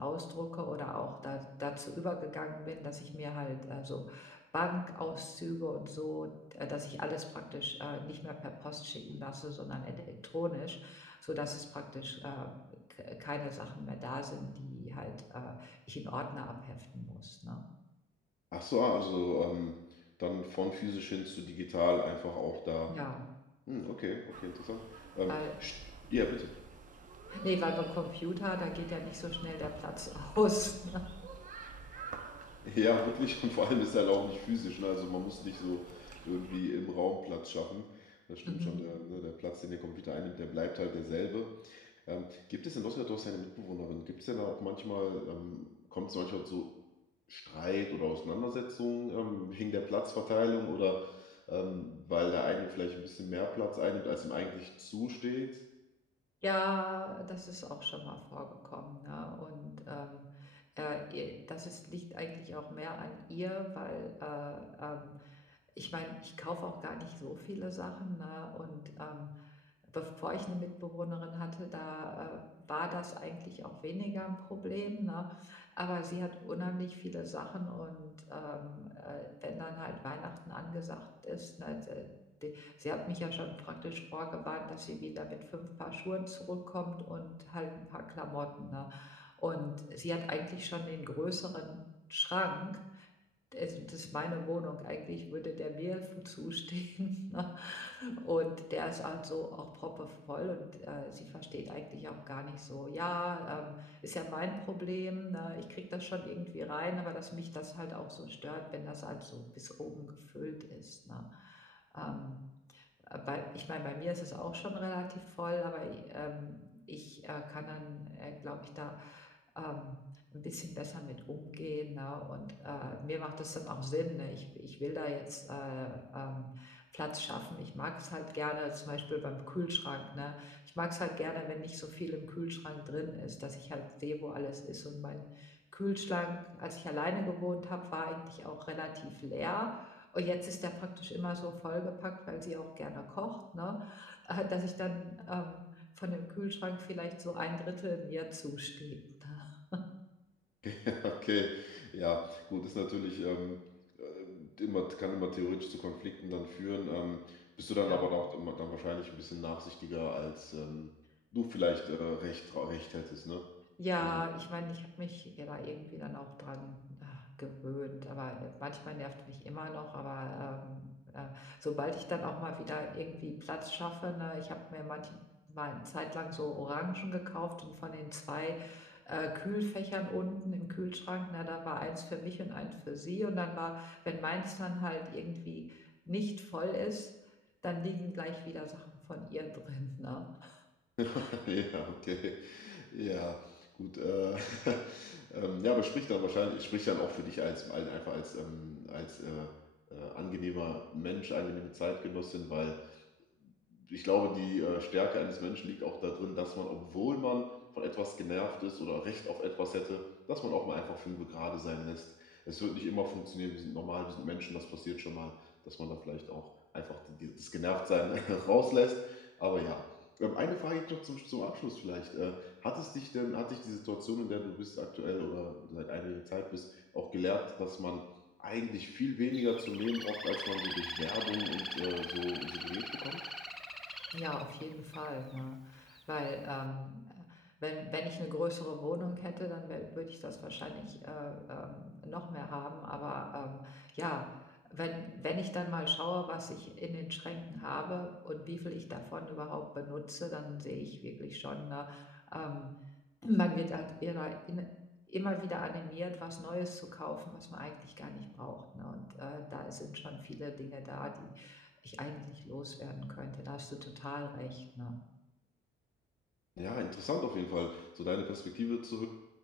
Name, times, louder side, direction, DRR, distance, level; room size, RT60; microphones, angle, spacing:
voice 1, 0.0-12.5 12.9-17.6 22.9-23.2 25.3-25.5 27.3-31.1 38.4-38.8 56.4-69.6 69.9-82.1 82.4-91.8 92.1-93.1 93.5-112.4 112.7-116.6 116.9-120.0 120.3-145.6 146.0-149.8 157.9-158.1 163.8-170.8 171.1-175.1 175.5-187.1 187.6-190.6 191.1-191.3 234.1-252.7 253.2-254.7 255.1-265.0, left 2 dB, 15° left, 3 dB, 1.1 m, -40 dB
voice 2, 18.5-22.9 23.7-25.3 25.6-25.7 26.1-26.5 32.6-45.6 45.9-46.6 47.3-55.6 150.6-153.6 154.0-160.9 161.3-163.4 164.0-164.2 191.0-199.5 199.9-203.0 203.9-207.4 207.7-210.0 210.3-216.4 216.7-219.8 220.2-228.0 228.4-233.2 266.6-269.1, left 5 dB, 45° left, 2 dB, 0.6 m, -36 dB
sound 1, 24.3-36.6, right 4 dB, 40° right, 0.6 m, -49 dB
Bird, 229.3-235.4 236.0-236.3, equal, ahead, 0.4 m, -42 dB
11.5 x 5.0 x 2.3 m, 1.0 s
cardioid pair, 90°, 20 cm